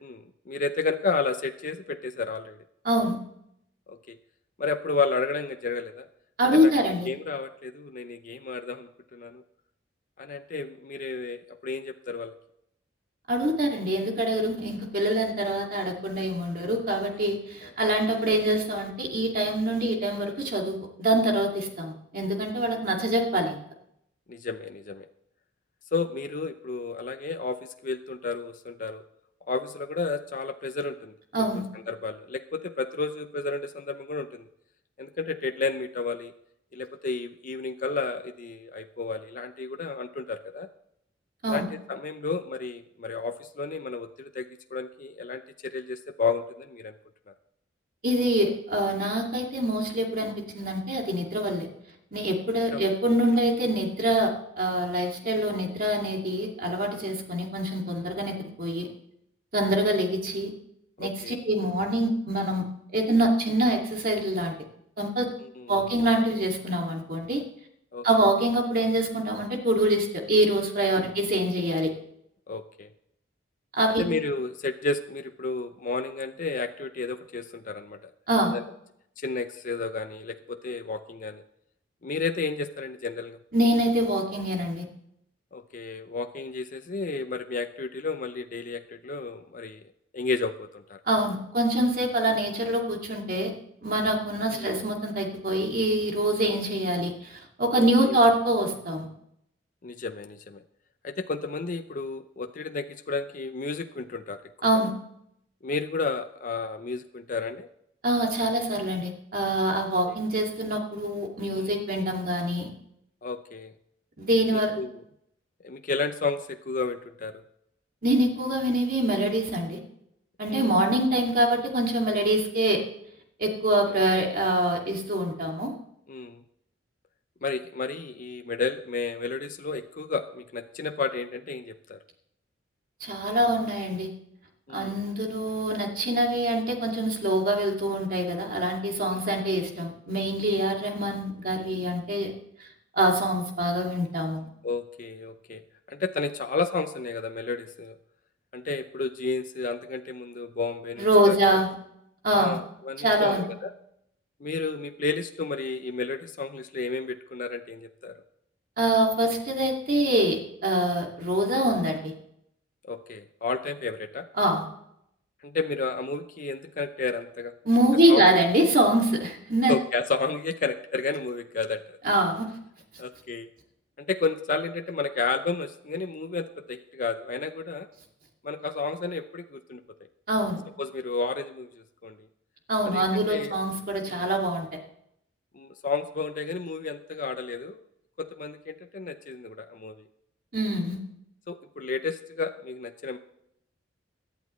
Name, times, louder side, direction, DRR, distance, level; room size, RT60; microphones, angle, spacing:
voice 1, 0.0-2.6 3.9-4.2 4.6-6.1 6.5-6.7 7.0-9.4 10.2-12.3 17.6-17.7 24.3-25.1 25.9-29.0 29.5-31.5 31.9-34.5 35.0-36.3 36.7-40.7 41.5-46.9 47.3-47.4 52.7-52.9 55.2-55.5 61.0-61.4 65.6-65.8 67.9-68.1 71.0-71.1 72.5-72.9 74.0-78.1 78.5-78.6 79.2-81.4 82.0-83.4 85.5-89.8 90.1-91.0 94.5-94.8 97.7-98.2 99.8-100.6 101.0-104.4 105.6-107.7 110.0-110.2 111.5-111.8 113.2-113.7 114.5-114.9 115.6-117.4 120.5-120.7 123.9-124.3 126.1-126.4 127.4-132.0 134.7-135.0 139.1-139.2 144.6-145.6 145.9-148.0 148.5-151.6 152.3-153.7 154.4-158.2 162.8-164.3 165.4-167.5 168.1-168.3 169.7-172.0 173.0-173.5 174.0-177.9 178.4-179.8 180.8-182.3 182.8-183.5 184.0-184.3 185.5-187.8 188.2-190.1 191.5-193.2, left 4 dB, 45° left, 8 dB, 0.6 m, -32 dB
voice 2, 2.8-3.2 6.4-7.1 13.3-23.6 31.3-31.7 41.4-41.7 48.0-51.7 52.1-58.9 59.5-60.5 61.0-62.6 62.9-64.5 65.0-65.3 65.7-67.4 68.0-71.9 73.7-74.1 78.3-78.5 83.5-84.8 91.1-93.5 93.8-99.1 104.6-104.9 108.0-112.7 114.2-114.8 118.0-119.8 120.4-122.8 123.4-125.7 133.0-134.1 134.7-142.3 142.6-142.7 143.0-144.4 151.0-151.7 152.2-152.6 153.0-153.4 158.8-162.1 164.4-164.6 167.7-169.7 172.0-172.5 180.3-180.6 182.7-184.7 190.5-191.0, right 1 dB, 50° right, 1 dB, 2.4 m, -25 dB
17.5 x 11.5 x 3.2 m, 0.74 s
head